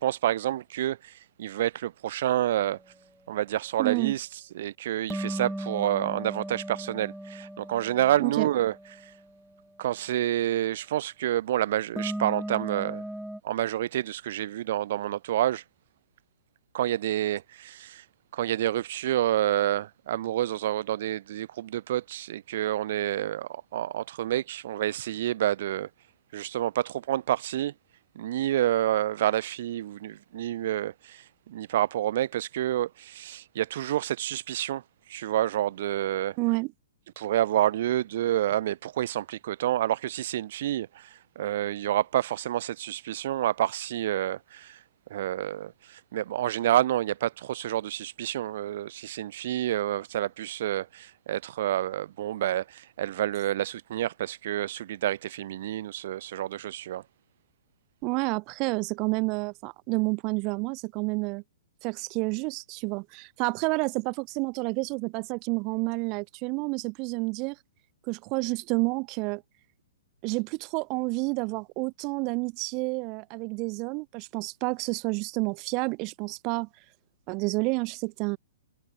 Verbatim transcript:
pense par exemple qu'il va être le prochain, euh, on va dire, sur la mmh. liste, et qu'il fait ça pour euh, un avantage personnel. Donc en général, okay. nous, euh, quand c'est... Je pense que, bon, la maj... je parle en termes, euh, en majorité de ce que j'ai vu dans, dans mon entourage, quand il y a des... Quand il y a des ruptures euh, amoureuses dans, un, dans des, des groupes de potes et qu'on est en, entre mecs, on va essayer bah, de justement pas trop prendre parti, ni euh, vers la fille, ou, ni, euh, ni par rapport au mec, parce que il euh, y a toujours cette suspicion, tu vois, genre de... Ouais. qui pourrait avoir lieu de « Ah, mais pourquoi il s'implique autant ?» Alors que si c'est une fille, il euh, n'y aura pas forcément cette suspicion, à part si... Euh, euh, mais bon, en général, non, il n'y a pas trop ce genre de suspicion. Euh, si c'est une fille, euh, ça va plus euh, être euh, bon, bah, elle va le, la soutenir parce que solidarité féminine ou ce, ce genre de choses, tu vois. Ouais, après, euh, c'est quand même, enfin, euh, de mon point de vue à moi, c'est quand même euh, faire ce qui est juste, tu vois. Enfin, après, voilà, c'est pas forcément tant la question, c'est pas ça qui me rend mal là actuellement, mais c'est plus de me dire que je crois justement que j'ai plus trop envie d'avoir autant d'amitié euh, avec des hommes. Je pense pas que ce soit justement fiable et je pense pas... Enfin, désolée, hein, je sais que t'es un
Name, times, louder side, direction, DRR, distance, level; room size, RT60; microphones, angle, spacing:
voice 1, 0.0-2.8 3.3-4.3 4.5-8.7 9.0-9.1 9.8-13.0 13.4-15.6 16.7-18.0 18.3-25.9 26.3-27.7 28.1-34.8 35.1-36.4 37.2-44.8 45.1-57.0, right 12 dB, 55° right, 1.0 m, -28 dB
voice 2, 3.8-4.1 8.2-8.5 36.4-36.7 58.0-61.4 61.8-67.6 68.1-69.4 70.2-76.7 77.3-78.4, right 29 dB, 35° right, 1.9 m, -29 dB
sound 1, 5.1-9.2 12.0-13.4, right 1 dB, ahead, 0.9 m, -36 dB
open air
hypercardioid pair, 140°, 0 cm